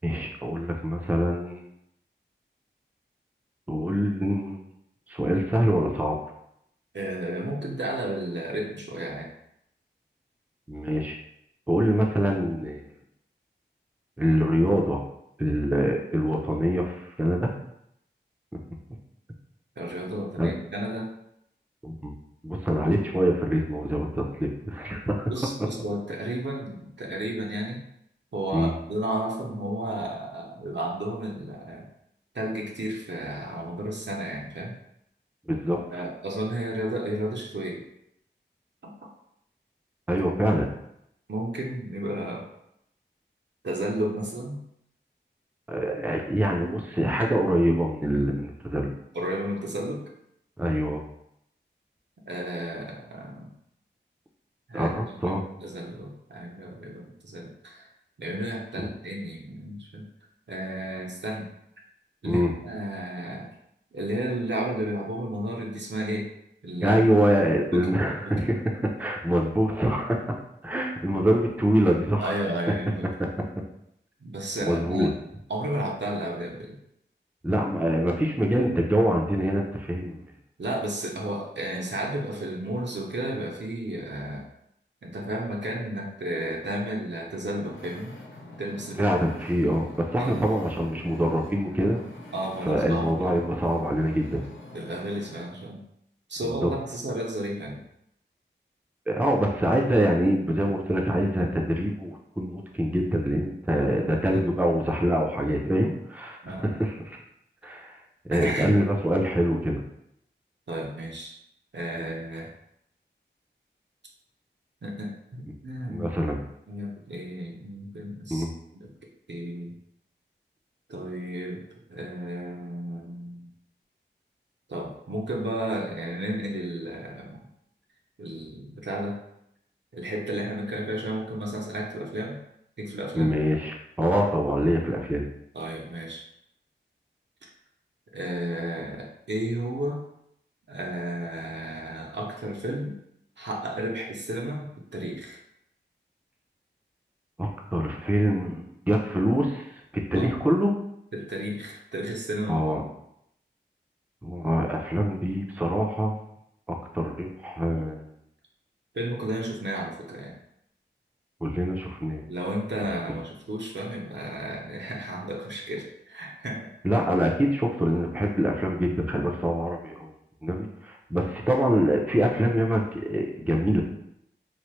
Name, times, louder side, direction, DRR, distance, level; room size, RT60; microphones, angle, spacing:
voice 1, 0.0-1.7 3.7-4.6 5.1-6.2 10.7-11.2 11.7-12.8 14.2-15.0 15.4-17.5 20.4-20.5 21.8-22.1 22.4-25.3 28.5-28.7 35.5-36.0 40.1-40.7 45.7-48.9 50.6-51.0 54.7-55.4 58.8-58.9 62.2-62.5 66.8-70.2 70.6-72.4 74.6-75.1 77.4-80.2 89.0-92.0 92.6-94.4 96.4-96.7 99.1-107.2 107.6-107.9 108.3-109.8 112.0-112.1 115.9-116.4 118.3-118.5 133.2-135.2 147.4-149.7 149.9-150.7 152.5-152.8 154.2-156.1 156.7-158.1 161.4-162.2 166.8-170.1 170.4-173.8, equal, 10° right, 0 dB, 0.5 m, -25 dB
voice 2, 6.9-9.3 19.8-21.1 25.3-27.8 28.3-31.9 32.3-34.8 35.9-37.8 38.8-38.9 41.3-42.5 43.6-44.6 49.1-50.0 52.3-53.5 54.7-57.9 58.2-60.0 60.5-61.5 62.2-63.5 63.9-66.3 66.6-67.0 67.7-67.9 68.2-68.4 72.2-73.1 74.2-75.1 75.5-76.8 80.6-84.5 85.0-88.1 88.6-89.1 90.2-90.4 92.3-93.3 94.7-95.8 96.3-97.8 106.4-106.8 108.3-108.8 110.7-111.4 111.7-112.5 114.8-116.1 116.7-118.4 118.8-118.9 119.3-119.8 120.9-123.5 124.7-127.5 128.2-129.2 129.9-132.4 132.8-133.3 135.5-136.2 138.1-140.0 140.7-143.0 143.4-145.4 150.1-150.3 151.1-152.6 158.9-160.3 162.3-166.7, right 1 dB, 70° right, -1 dB, 0.6 m, -32 dB
Wind / Ocean, 87.6-95.5, left 2 dB, 85° left, 0.6 m, -45 dB
3.1 x 2.0 x 3.1 m, 0.75 s
wide cardioid pair, 40°, 19 cm